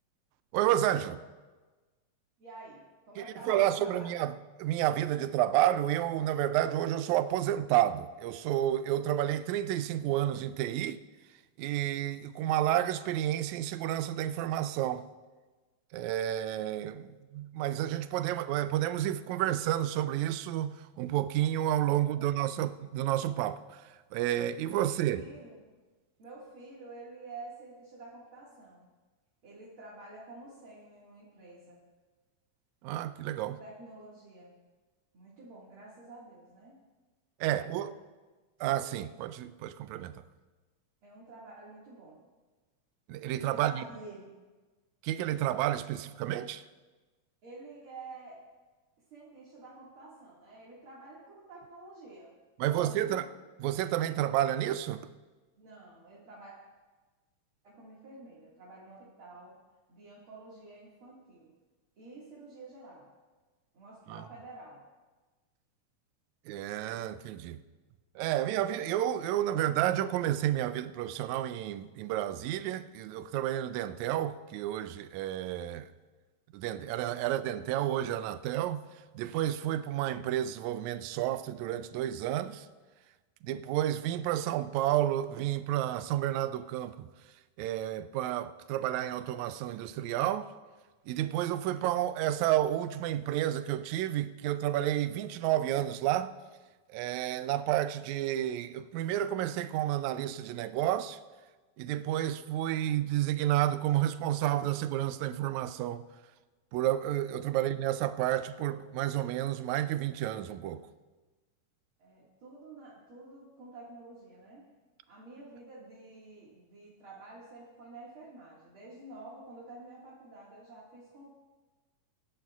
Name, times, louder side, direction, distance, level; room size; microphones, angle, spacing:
voice 1, 0.5-1.2 3.2-4.3 4.6-11.0 11.6-15.1 15.9-23.6 24.1-25.2 32.8-33.6 37.4-38.0 38.6-40.1 43.1-43.8 45.0-46.6 52.6-53.3 53.6-55.1 64.1-64.2 66.5-67.6 68.2-75.9 76.5-78.8 79.2-82.7 83.4-87.1 87.6-90.5 91.1-96.3 96.9-101.2 101.8-106.1 106.7-110.8, right 12 dB, 80° right, 1.8 m, -30 dB
voice 2, 2.4-2.8 3.1-4.1 22.0-22.3 24.8-25.6 26.2-28.9 29.4-31.8 33.4-34.5 35.1-36.8 37.4-38.0 41.0-42.2 43.5-44.3 47.4-48.4 49.1-52.3 52.7-53.3 55.6-56.5 57.6-59.5 59.9-61.5 62.0-63.0 63.7-64.8 112.0-114.6 115.1-121.3, right 2 dB, 45° right, 2.6 m, -49 dB
23.5 x 11.0 x 2.4 m
omnidirectional pair, 3.5 m